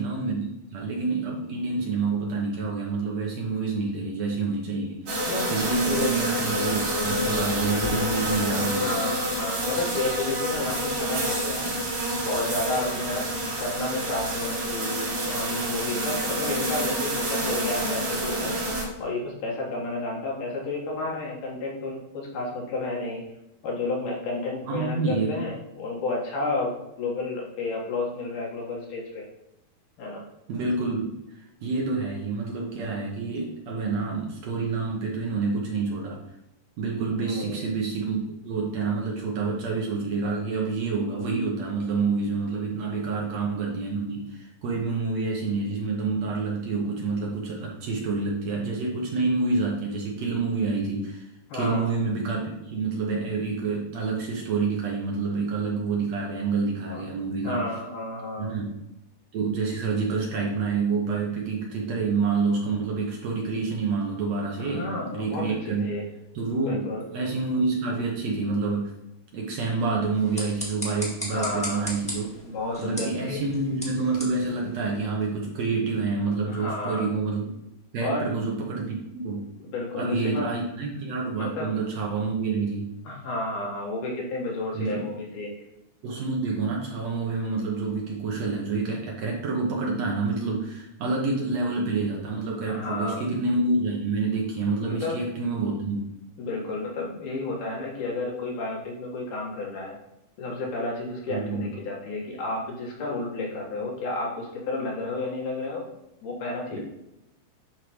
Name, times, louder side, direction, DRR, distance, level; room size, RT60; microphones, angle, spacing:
voice 1, 0.0-5.2 5.5-9.1 24.7-25.4 30.5-31.1 31.6-36.2 36.8-51.2 51.5-57.7 58.4-58.8 59.3-66.0 66.4-66.9 67.1-68.9 69.3-72.3 72.8-77.5 77.9-79.4 80.0-82.9 84.7-85.1 86.0-96.1 101.3-101.7 106.7-106.8, right 4 dB, 65° right, -2 dB, 2.0 m, -28 dB
sound 1, 5.1-18.8, right 1 dB, 85° right, 4.0 m, -28 dB
voice 2, 8.4-11.8 12.3-13.3 13.6-18.5 19.0-23.3 23.6-29.3 30.0-30.2 37.2-37.7 43.0-43.2 51.5-51.9 56.9-57.1 57.4-58.6 64.6-66.1 66.6-67.0 71.3-71.9 72.4-73.4 76.5-77.1 78.0-78.3 79.6-80.5 81.3-81.8 83.0-85.5 92.6-93.3 94.8-95.2 96.4-99.9 100.4-105.9 106.2-106.8, left 2 dB, 70° left, -3 dB, 3.1 m, -31 dB
sound 2, 70.1-75.4, left 1 dB, 5° left, 0.6 m, -37 dB
11.0 x 3.8 x 3.2 m, 0.88 s
omnidirectional pair, 3.8 m